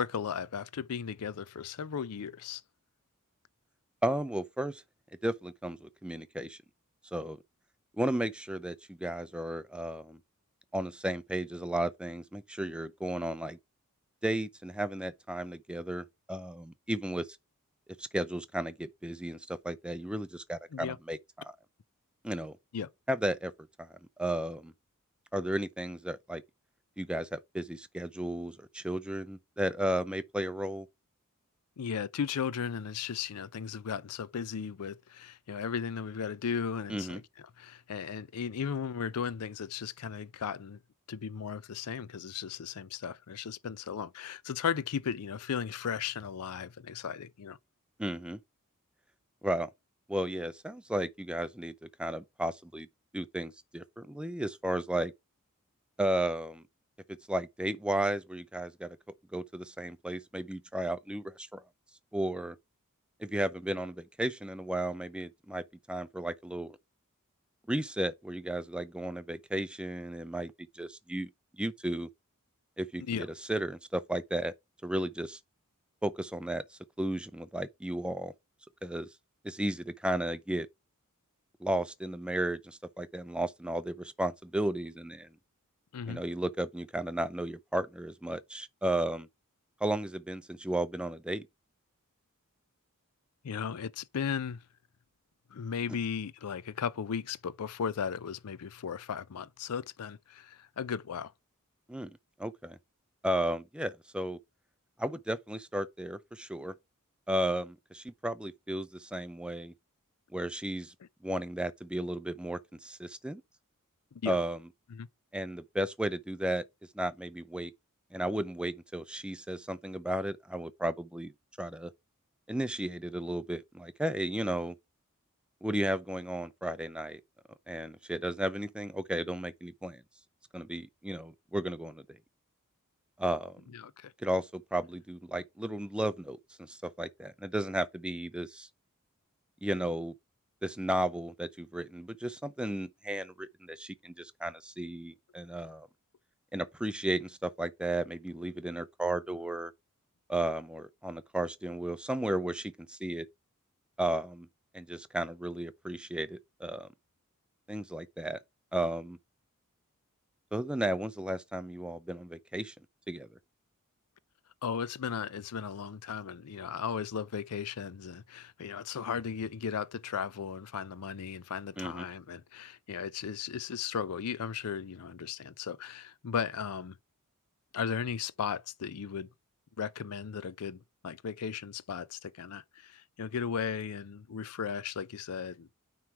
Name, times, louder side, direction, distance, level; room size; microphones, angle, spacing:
voice 1, 0.0-2.6 20.7-21.0 22.7-22.9 31.8-37.2 37.6-40.8 41.1-47.6 73.1-73.3 85.9-86.2 93.4-94.6 95.5-101.3 114.1-114.4 114.9-115.1 133.7-134.1 164.6-177.0 177.7-179.3 179.8-185.7, left 7 dB, 85° left, 0.5 m, -36 dB
voice 2, 4.0-4.8 5.2-6.6 7.1-7.4 8.0-10.2 10.7-13.6 14.2-17.3 18.0-21.2 22.2-22.5 23.1-23.5 23.8-23.9 24.2-24.7 25.3-26.4 27.0-30.9 36.9-37.2 48.0-48.4 49.4-49.7 50.1-52.9 53.1-55.1 56.0-56.6 57.1-59.0 59.3-61.6 62.1-62.6 63.2-66.8 67.7-71.3 71.6-72.1 72.8-74.5 74.8-75.4 76.0-78.3 78.8-79.1 79.4-80.7 81.6-85.3 86.1-89.3 89.8-91.4 101.9-102.8 103.2-104.4 105.0-106.7 107.3-109.7 110.3-110.9 111.2-113.4 114.3-114.6 115.3-116.7 116.9-117.7 118.1-121.3 121.6-121.9 122.5-124.8 125.6-127.2 127.7-130.0 130.5-132.2 133.2-133.6 134.2-138.7 139.6-140.1 140.6-145.9 146.5-149.7 150.3-153.3 154.0-154.5 154.7-156.9 157.7-158.4 158.7-159.2 160.5-162.7 163.1-163.3 171.8-172.1, right 1 dB, 5° right, 0.4 m, -34 dB
9.3 x 3.2 x 4.5 m
head